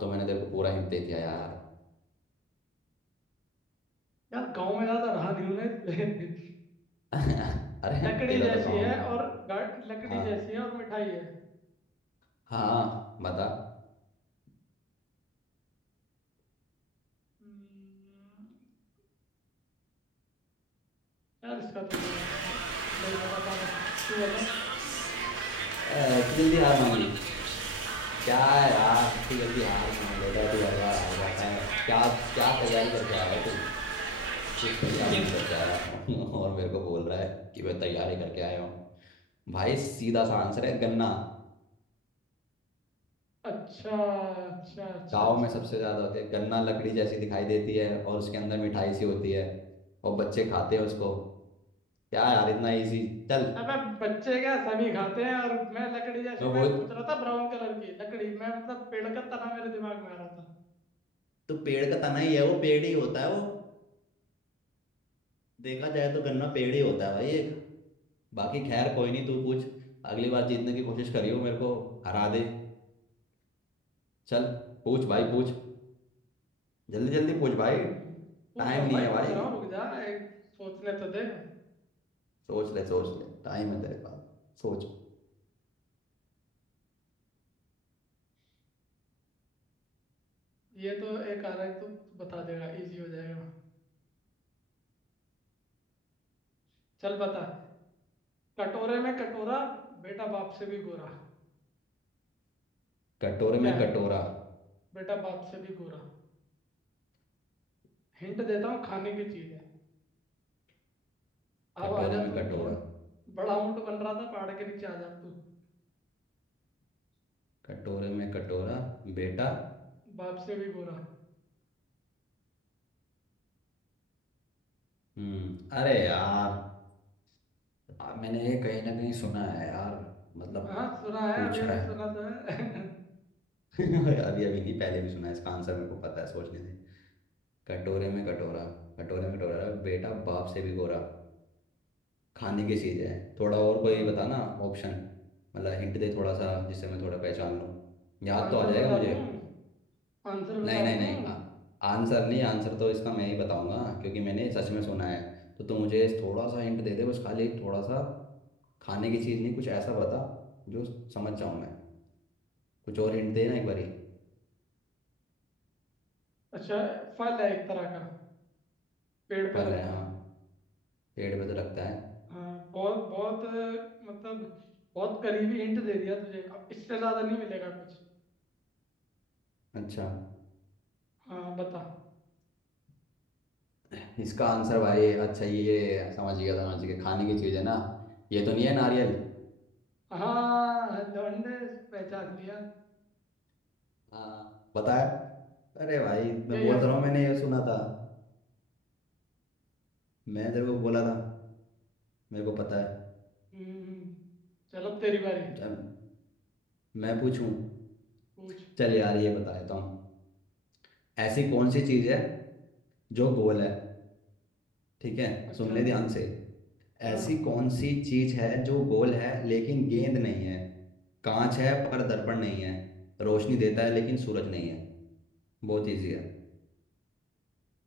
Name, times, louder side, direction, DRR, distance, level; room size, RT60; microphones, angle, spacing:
voice 1, 0.0-1.5 7.1-8.9 10.1-10.3 12.5-13.5 25.9-27.1 28.3-33.6 34.6-37.3 37.5-38.7 39.5-41.2 45.1-49.5 50.0-51.2 52.1-53.5 56.4-56.7 61.5-63.5 65.6-67.5 68.3-69.6 70.0-72.5 74.3-74.5 74.9-75.5 76.9-77.9 78.6-79.5 82.5-84.2 84.6-84.8 103.2-104.3 112.0-112.8 117.7-119.6 125.2-126.6 128.0-130.1 130.3-130.6 131.4-131.8 133.7-136.7 137.7-138.7 139.0-141.0 142.4-145.0 145.5-147.7 148.2-149.2 150.6-151.4 151.8-155.2 155.6-158.1 158.8-160.3 160.7-160.9 161.1-161.7 162.9-163.9 169.5-170.1 171.2-172.0 179.7-180.1 183.9-187.8 188.3-189.1 194.1-194.5 194.7-195.1 195.8-197.9 200.3-201.2 202.3-202.9 205.6-205.8 206.9-207.5 208.8-209.9 211.2-212.2 213.1-213.7 215.0-216.3 217.0-220.6 221.2-222.8 223.2-224.8 225.6-226.2, left 2 dB, 45° left, 5 dB, 0.4 m, -29 dB
voice 2, 4.3-6.3 8.0-11.3 17.4-18.4 21.4-22.6 22.9-23.7 24.1-24.5 35.0-35.2 43.4-45.7 53.6-60.3 74.9-75.2 77.7-78.1 78.5-80.2 80.6-81.4 90.7-93.4 97.0-97.5 98.6-101.1 103.6-103.8 104.9-106.0 108.2-109.6 111.8-112.7 113.3-115.3 120.1-121.0 130.5-132.9 143.9-144.1 148.4-149.4 150.2-151.3 166.5-168.1 169.3-170.0 172.3-174.5 174.9-177.7 181.3-181.8 190.1-192.6 196.5-197.1 203.5-204.1 204.7-205.5 208.4-208.5 215.6-215.9 217.1-217.3, equal, ahead, -1 dB, 0.6 m, -34 dB
sound 1, 21.9-35.9, right 4 dB, 90° right, 0.6 m, -34 dB
4.2 x 2.5 x 3.7 m, 0.86 s
head